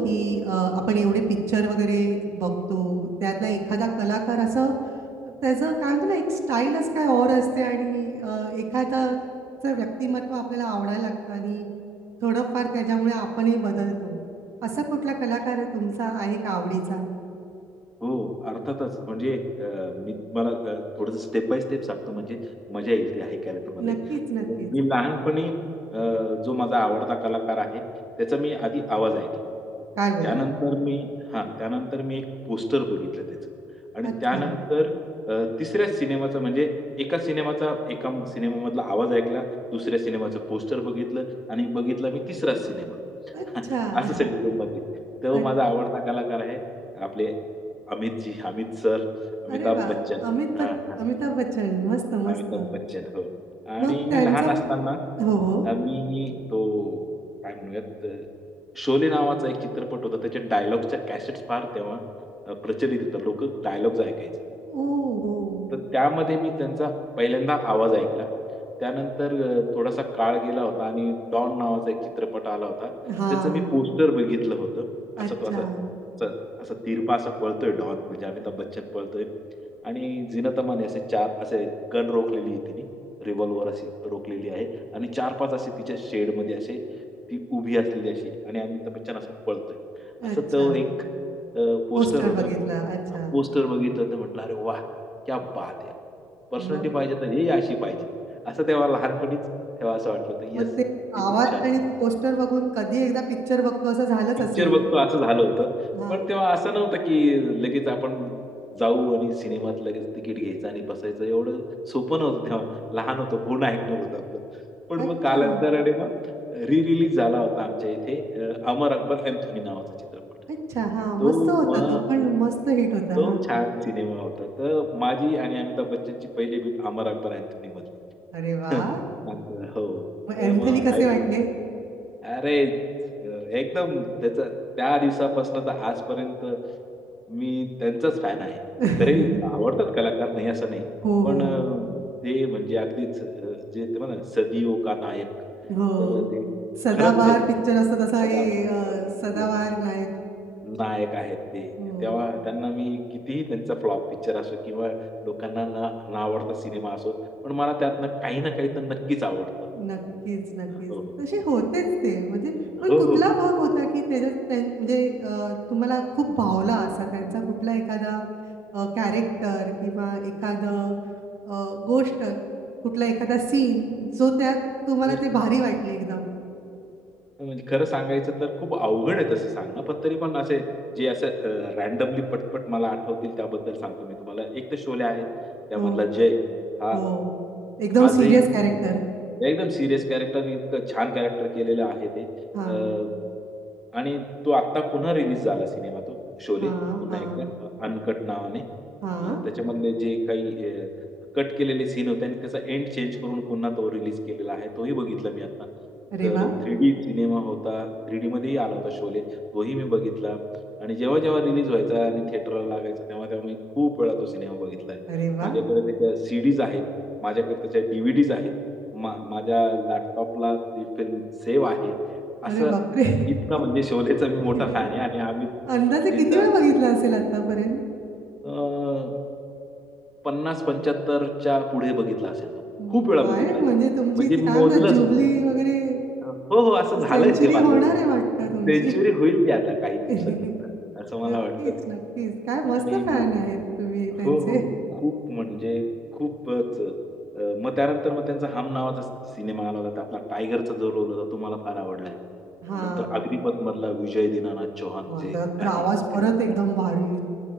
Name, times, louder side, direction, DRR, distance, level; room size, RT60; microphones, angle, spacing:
voice 1, 0.0-4.7 5.4-9.2 9.6-11.7 12.2-14.2 14.6-17.1 23.8-24.7 30.0-30.5 34.0-34.5 43.3-44.3 45.3-45.4 49.5-50.7 51.0-52.7 53.8-54.5 55.2-55.7 64.7-65.7 73.0-73.6 75.2-75.9 90.2-90.8 91.9-93.4 96.6-96.9 100.6-100.7 101.1-104.7 105.9-106.3 115.0-115.6 120.5-123.4 128.3-129.1 130.3-131.5 138.8-139.4 141.0-141.6 145.7-146.3 146.8-150.1 151.8-152.2 159.8-160.0 160.2-162.5 162.8-168.2 168.7-170.9 171.5-172.4 172.9-174.6 174.9-176.3 185.7-186.0 186.9-187.3 187.8-189.0 192.5-192.9 196.6-197.4 199.0-199.4 206.1-206.6 215.1-215.6 222.4-223.1 224.5-224.9 225.7-227.8 232.8-236.0 237.1-238.9 240.1-240.5 241.2-244.6 252.6-253.2 255.0-257.2, right 4 dB, 60° right, 4 dB, 2.1 m, -24 dB
voice 2, 18.0-22.4 22.7-24.0 24.4-25.5 25.9-27.8 28.2-29.3 30.2-33.2 33.9-34.9 35.3-36.7 37.0-43.0 43.5-43.6 43.9-44.8 45.2-46.6 46.9-47.4 47.9-49.0 49.4-50.2 50.5-51.0 52.3-53.3 53.7-55.0 55.6-57.1 57.4-58.3 58.7-62.0 62.5-64.3 65.7-68.3 68.8-72.9 73.3-74.9 75.2-75.7 76.2-79.3 79.8-82.9 83.2-86.8 87.3-89.6 90.2-90.9 91.5-92.5 93.1-94.8 95.3-95.9 96.5-98.0 98.5-99.4 99.8-100.7 101.1-101.6 104.4-105.7 106.1-108.3 108.7-114.4 114.9-116.1 116.5-119.8 120.1-120.2 121.2-122.0 123.2-127.8 128.7-128.9 129.2-130.1 130.4-131.1 132.2-132.7 133.2-134.5 134.8-136.6 137.3-138.6 139.0-140.9 141.2-141.9 142.2-145.3 146.0-146.5 147.0-147.4 148.3-149.0 149.3-149.5 150.6-151.7 152.0-153.0 153.3-154.9 155.2-157.1 157.4-159.5 160.0-160.1 160.9-161.0 162.8-163.3 175.0-175.2 177.4-180.6 181.0-185.3 185.7-186.4 186.8-187.0 188.0-188.7 189.4-192.3 192.6-193.1 193.9-196.7 197.0-198.6 199.2-200.9 201.3-205.5 206.2-209.2 209.5-210.4 210.8-215.0 215.4-216.8 217.2-218.5 218.9-221.9 222.4-222.8 223.3-225.5 226.1-226.5 228.4-229.2 230.2-232.5 232.9-233.7 234.1-235.1 236.2-237.9 238.4-240.3 241.0-241.7 242.6-243.2 244.1-244.7 244.9-245.8 246.2-246.9 247.3-249.0 249.4-252.2 252.7-256.6, left 1 dB, ahead, 4 dB, 1.8 m, -26 dB
20.5 x 8.5 x 8.1 m, 2.8 s
cardioid pair, 90°, 5 cm